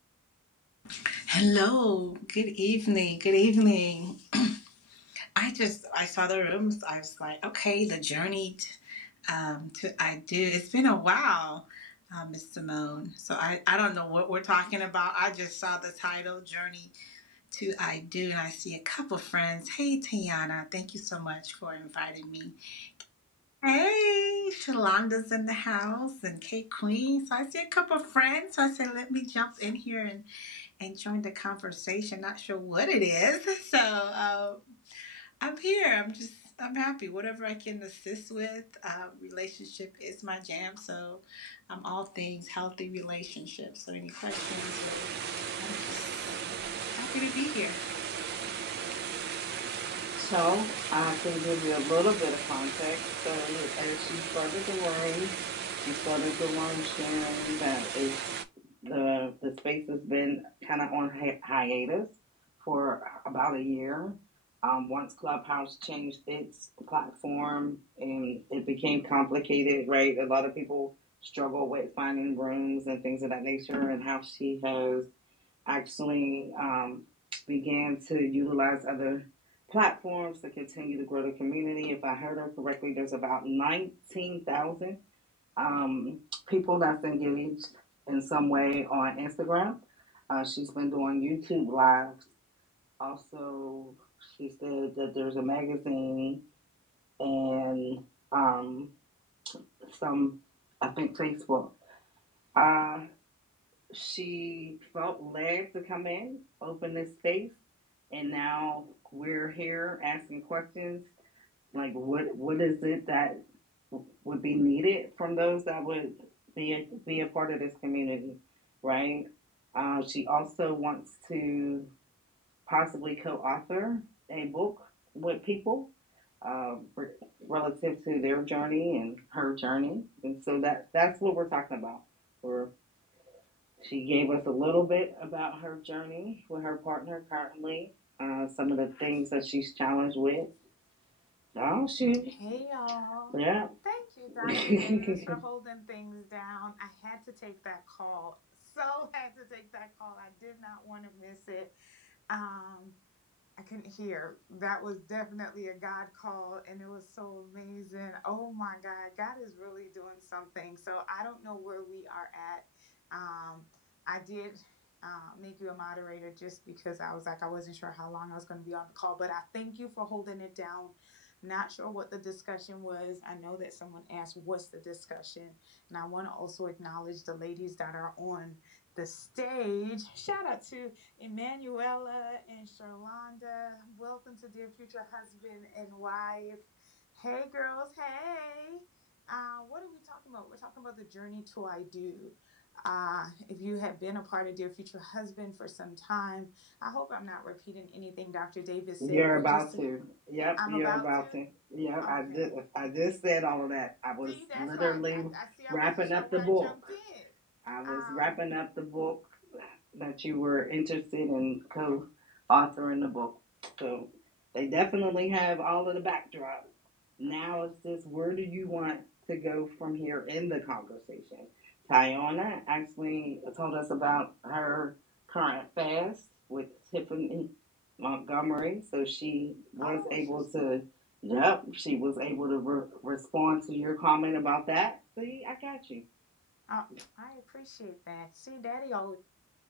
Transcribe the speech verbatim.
Hello, good evening, good evening. I just, I saw the rooms. I was like, okay, the journey t- um, to I do. It's been a while, uh, Miss Simone. So I, I don't know what we're talking about. I just saw the title, Journey to I Do, and I see a couple friends. Hey, Tiana, thank you so much for inviting me. Hey, Shalonda's in the house and Kate Queen. So I see a couple friends. So I said, let me jump in here and, and join the conversation. Not sure what it is. So uh, I'm here. I'm just, I'm happy. Whatever I can assist with. Uh, relationship is my jam. So I'm all things healthy relationships. So any questions? I'm just happy to be here. So I can give you a little bit of context. So as she started the room, she started the room sharing that it's, the the space has been kind of on hi- hiatus for about a year. Um, once Clubhouse changed its platform and it became complicated, right? A lot of people struggle with finding rooms and things of that nature, and how she has actually um, began to utilize other platforms to continue to grow the community. If I heard her correctly, there's about nineteen thousand um, people that's engaged in some way on Instagram. Uh, she's been doing YouTube lives. Also, she said that there's a magazine and um, some, I think, Facebook. Uh, she felt led to come in, open this space, and now we're here asking questions like, what what is it that would be needed from those that would be a, be a part of this community, right? Uh, she also wants to possibly co-author a book with people uh, re- relative to their journey and her journey. And so that that's what we're talking about. We're She gave us a little bit about her journey with her partner currently, uh, some of the things that she's challenged with. Oh, shoot. Hey, y'all. Yeah. Thank you, Doctor Davis, for holding things down. I had to take that call. So had to take that call. I did not want to miss it. Um, I couldn't hear. That was definitely a God call, and it was so amazing. Oh, my God. God is really doing something. So I don't know where we are at. Um, I did uh, make you a moderator just because I was like, I wasn't sure how long I was going to be on the call, but I thank you for holding it down. Not sure what the discussion was. I know that someone asked, what's the discussion? And I want to also acknowledge the ladies that are on the stage. Shout out to Emanuela and Sherlonda. Welcome to Dear Future Husband and Wife. Hey, girls. Hey. Uh, what are we talking about? We're talking about the journey to I Do. Uh, if you have been a part of Dear Future Husband for some time, I hope I'm not repeating anything Doctor Davis said. You're about just, to. Yep, I'm you're about, about to. to. Yep, okay. I just I just said all of that. I was see, literally I, I, I wrapping up the book. I was um, wrapping up the book that you were interested in co-authoring the book. So they definitely have all of the backdrop. Now it's just, where do you want to go from here in the conversation? Tiana actually told us about her current fast with Tiffany Montgomery. So she was oh, able to, yep, she was able to re- respond to your comment about that. See, I got you. Oh, I appreciate that. See, Daddy always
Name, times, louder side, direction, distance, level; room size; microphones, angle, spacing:
voice 1, 0.8-17.2 17.5-22.9 23.6-34.6 34.9-46.4 46.9-47.9, left 3 dB, 85° left, 0.8 m, -31 dB
sound 1, 44.3-58.4, right 7 dB, 45° right, 0.4 m, -36 dB
voice 2, 50.2-55.3 55.8-58.1 58.8-62.1 62.6-64.1 64.6-66.5 66.9-70.9 71.3-75.0 75.7-77.0 77.3-79.2 79.7-85.0 85.6-86.2 86.5-87.7 88.1-89.8 90.3-92.1 93.0-93.9 94.4-96.4 97.2-98.0 98.3-98.9 99.5-100.3 100.8-102.0 102.5-103.1 103.9-107.5 108.1-108.9 109.1-111.0 111.7-113.4 113.9-116.1 116.6-118.3 118.8-119.3 119.7-121.0 121.3-121.9 122.7-124.0 124.3-124.9 125.1-125.8 126.4-127.1 127.4-132.0 132.4-132.7 133.8-137.9 138.2-140.5 141.5-142.3 143.3-143.7 144.4-145.4 199.0-200.0 200.3-201.4 201.7-205.3 205.7-206.7 207.7-209.2 209.5-212.0 212.5-213.3 213.6-214.1 214.5-216.7 217.2-219.0 219.3-221.5 221.9-224.9 225.3-226.1 226.5-226.7 226.9-227.4 228.0-230.8 231.2-236.0, right 1 dB, 25° right, 0.9 m, -31 dB
voice 3, 142.3-143.4 143.8-148.3 148.8-152.9 153.7-163.6 164.1-164.7 165.0-186.6 187.2-188.8 189.3-199.6 200.6-201.4 202.0-202.4 204.2-207.3 207.8-208.3 217.3-217.7 229.8-230.4 236.7-236.9 237.2-239.2, left 4 dB, 50° left, 0.7 m, -40 dB
3.8 x 3.0 x 3.3 m
head